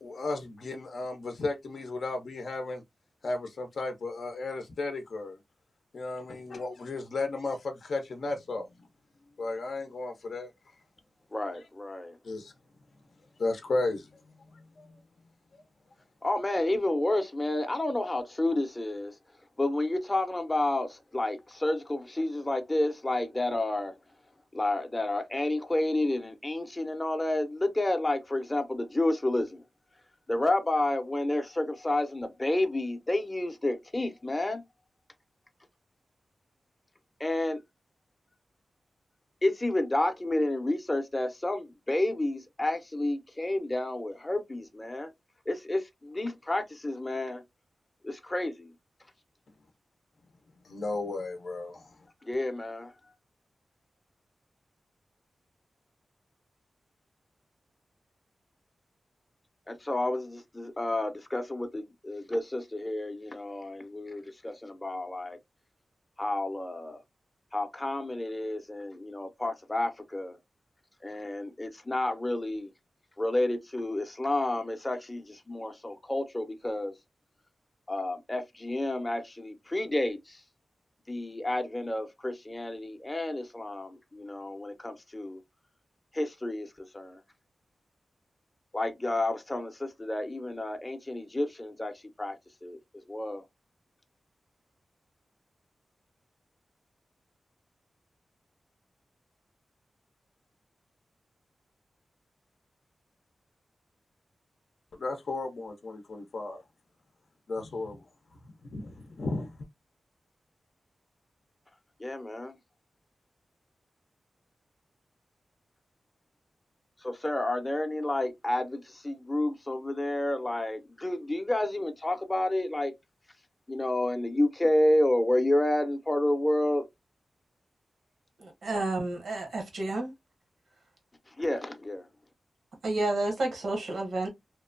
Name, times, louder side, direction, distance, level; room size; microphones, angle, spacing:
voice 1, 0.0-2.8 3.2-5.4 5.9-8.7 9.4-10.5 12.2-12.5 13.4-14.1 14.8-14.9 15.5-15.6 50.7-51.8 105.0-106.6 107.5-108.0 108.7-109.5, left 2 dB, 75° left, 0.5 m, -34 dB
voice 2, 11.3-12.2 16.2-19.1 19.6-23.9 24.5-29.6 30.3-34.6 37.2-37.6 39.4-45.1 45.5-47.4 48.0-48.7 52.3-52.9 59.7-65.4 66.2-67.0 67.5-70.4 71.0-72.7 73.2-76.9 77.9-80.4 81.1-85.4 86.1-87.2 88.7-91.9 92.2-92.4 92.6-92.8 93.1-93.4 112.0-112.6 117.0-122.9 123.7-126.8 131.4-132.1, left 1 dB, 25° left, 0.6 m, -30 dB
voice 3, 128.4-130.1 132.8-134.3, right 2 dB, 80° right, 1.0 m, -30 dB
2.9 x 2.1 x 2.4 m
cardioid pair, 65°, 0 cm